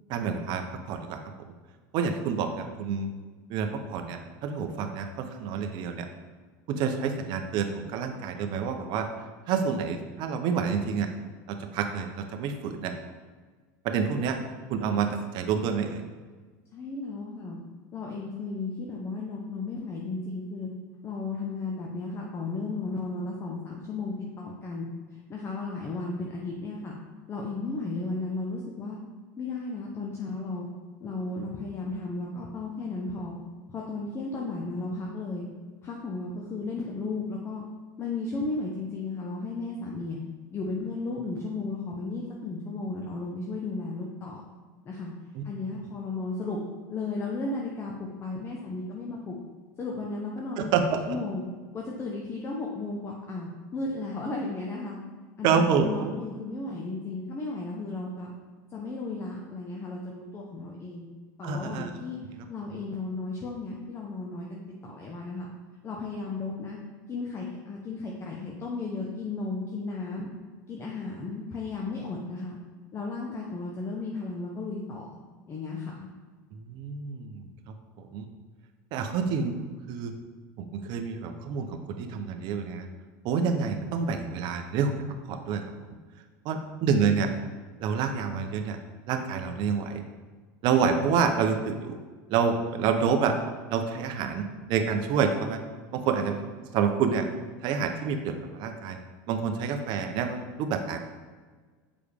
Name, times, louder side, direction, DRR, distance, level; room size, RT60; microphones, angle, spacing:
voice 1, 0.1-1.5 1.9-3.1 3.5-6.1 6.7-9.1 9.5-11.1 11.5-12.9 13.8-14.4 14.7-16.0 45.3-45.6 50.6-51.0 55.4-56.1 61.4-61.9 76.5-77.5 78.1-78.3 78.9-79.5 79.9-80.1 80.6-82.9 83.2-84.9 85.3-85.6 86.4-87.3 87.8-88.8 89.1-90.0 90.6-92.0 92.3-93.3 93.7-95.6 95.9-96.4 96.7-97.3 97.6-99.0 99.3-101.0, right 6 dB, 50° right, 6 dB, 0.7 m, -28 dB
voice 2, 16.7-17.6 17.9-20.7 21.0-27.0 27.3-29.0 29.4-30.7 31.0-33.4 33.7-35.5 35.8-37.6 38.0-40.2 40.5-44.4 44.9-45.1 45.4-46.6 46.9-49.3 49.8-51.4 51.7-55.0 55.4-58.3 58.7-61.1 61.4-62.2 62.5-65.5 65.8-66.8 67.1-70.3 70.7-72.6 72.9-75.2 75.5-76.1, left 3 dB, 25° left, -1 dB, 0.8 m, -34 dB
6.9 x 4.9 x 3.4 m, 1.5 s
supercardioid pair, 130°, 10 cm